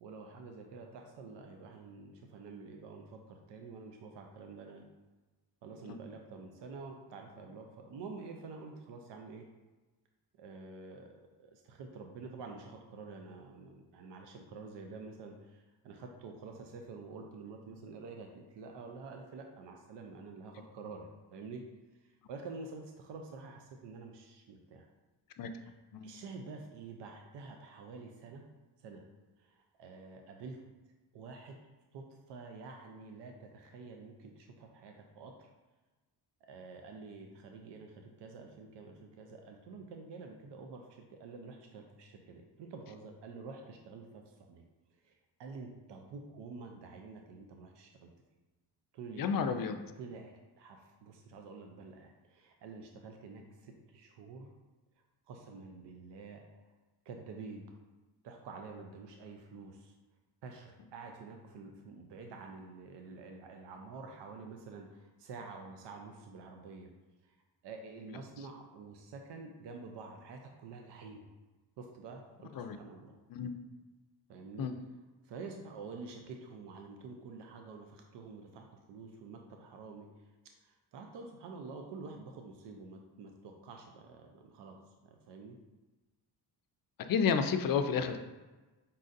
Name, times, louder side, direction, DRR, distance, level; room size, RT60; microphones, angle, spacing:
voice 1, 0.0-4.9 5.6-9.5 10.4-21.6 22.0-24.9 26.0-28.4 28.8-29.0 29.4-30.6 31.1-31.6 31.9-35.5 36.4-44.6 45.0-48.1 48.9-49.7 50.0-54.5 55.3-56.4 57.1-57.7 58.2-59.9 60.4-66.9 67.2-67.3 67.6-71.3 71.8-73.2 74.3-74.7 75.2-85.6, right 4 dB, 80° right, 3 dB, 0.6 m, -48 dB
voice 2, 49.2-49.7 72.6-72.8 73.3-73.5 74.6-74.7 87.1-88.2, left 6 dB, 55° left, 8 dB, 0.5 m, -31 dB
5.4 x 3.9 x 2.5 m, 1.2 s
cardioid pair, 110°, 41 cm